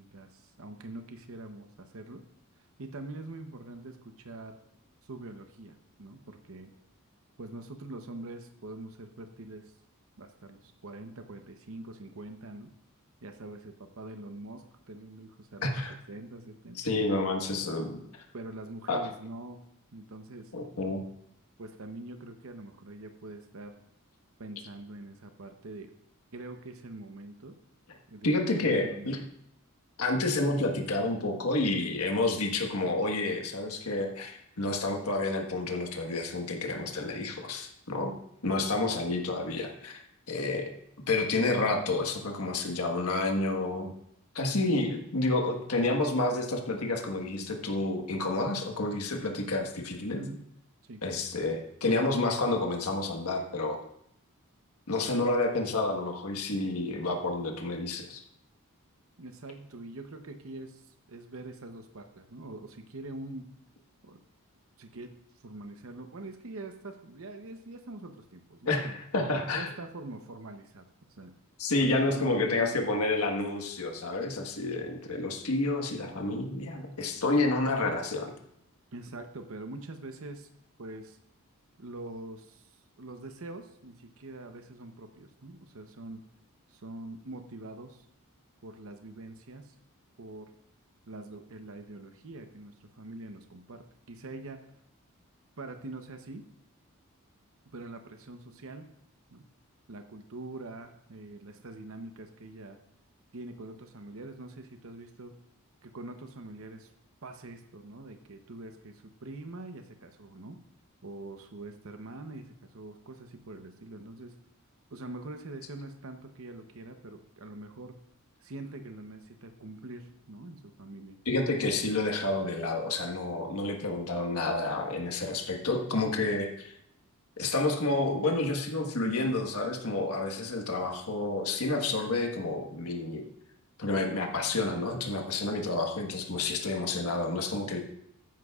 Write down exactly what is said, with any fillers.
las, aunque no quisiéramos hacerlo. Y también es muy importante escuchar su biología, ¿no? Porque pues nosotros los hombres podemos ser fértiles hasta los cuarenta, cuarenta y cinco, cincuenta, ¿no? Ya sabes, el papá de Elon Musk teniendo hijos a los sesenta, setenta. Sí, no manches. Uh, pero las mujeres ah, no. Entonces, uh-huh. pues también yo creo que a lo mejor ella puede estar pensando en esa parte de, creo que es el momento. Fíjate que antes hemos platicado un poco y hemos dicho como, oye, ¿sabes qué? No estamos todavía en el punto de nuestras vidas en que queremos tener hijos, ¿no? No estamos allí todavía. Eh, pero tiene rato, eso fue como hace ya un año, casi, digo, teníamos más de estas pláticas, como dijiste tú, incómodas, o como dijiste, pláticas difíciles. Sí. Este, teníamos más cuando comenzamos a andar, pero no sé, no lo había pensado, a lo mejor y sí va por donde tú me dices. Exacto, y yo creo que aquí es, es ver esas dos partes, ¿no? O si quiere un, o si quiere formalizarlo, bueno, es que ya está, ya, ya, ya estamos en otros tiempos, ¿no? Ya está form, formalizado, o sea. Sí, ya no es como que tengas que poner el anuncio, ¿sabes? Así de entre los tíos y la familia, estoy en una relación. Exacto, pero muchas veces, pues, los, los deseos ni siquiera a veces son propios, ¿no? O sea, son, son motivados por las vivencias, por las, la ideología que nuestra familia nos comparte. Quizá ella, para ti no sea así, pero la presión social, ¿no? La cultura, eh, estas dinámicas que ella tiene con otros familiares, no sé si tú has visto que con otros familiares pase esto, ¿no? De que tú ves que su prima ya se casó, ¿no? O su esta hermana y se casó, cosas así por el estilo. Entonces, pues a lo mejor ese deseo no es tanto que ella lo quiera, pero a lo mejor siente que lo necesita cumplir, ¿no? En su familia. Fíjate que sí lo he dejado de lado, o sea, no, no le he preguntado nada en ese aspecto, como que estamos como, bueno, yo sigo fluyendo, ¿sabes? Como a veces el trabajo sí me absorbe como mi, porque me, me apasiona, ¿no? Entonces me apasiona mi trabajo, entonces como sí estoy emocionado, no es como que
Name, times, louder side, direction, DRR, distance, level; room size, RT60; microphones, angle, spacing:
voice 1, 0.0-2.2 2.8-4.5 5.0-6.7 7.4-9.7 10.2-12.7 13.2-15.7 16.1-16.8 18.3-19.6 19.9-20.5 21.6-23.7 24.4-25.9 26.3-27.5 28.1-29.2 50.1-50.5 50.8-51.0 59.2-63.5 64.0-64.2 64.8-65.1 65.4-69.0 69.5-71.3 71.8-72.8 78.9-80.5 80.8-81.2 81.8-86.2 86.7-88.0 88.6-89.7 90.2-90.5 91.1-94.6 95.6-96.4 97.7-98.9 99.3-99.4 99.9-102.8 103.3-105.3 105.8-106.9 107.2-110.6 111.0-114.3 114.9-118.0 118.4-121.2, right 2 dB, 65° right, 6 dB, 0.8 m, -44 dB
voice 2, 15.6-15.9 16.8-18.2 18.9-19.0 20.5-21.0 28.2-29.2 30.0-38.1 38.4-40.7 41.1-43.9 44.3-50.2 51.0-53.8 54.9-58.2 68.6-69.7 71.6-78.3 121.2-126.8 127.4-133.2 133.8-137.8, left 2 dB, 85° left, 3 dB, 1.4 m, -29 dB
14.0 x 10.5 x 2.4 m, 0.75 s
head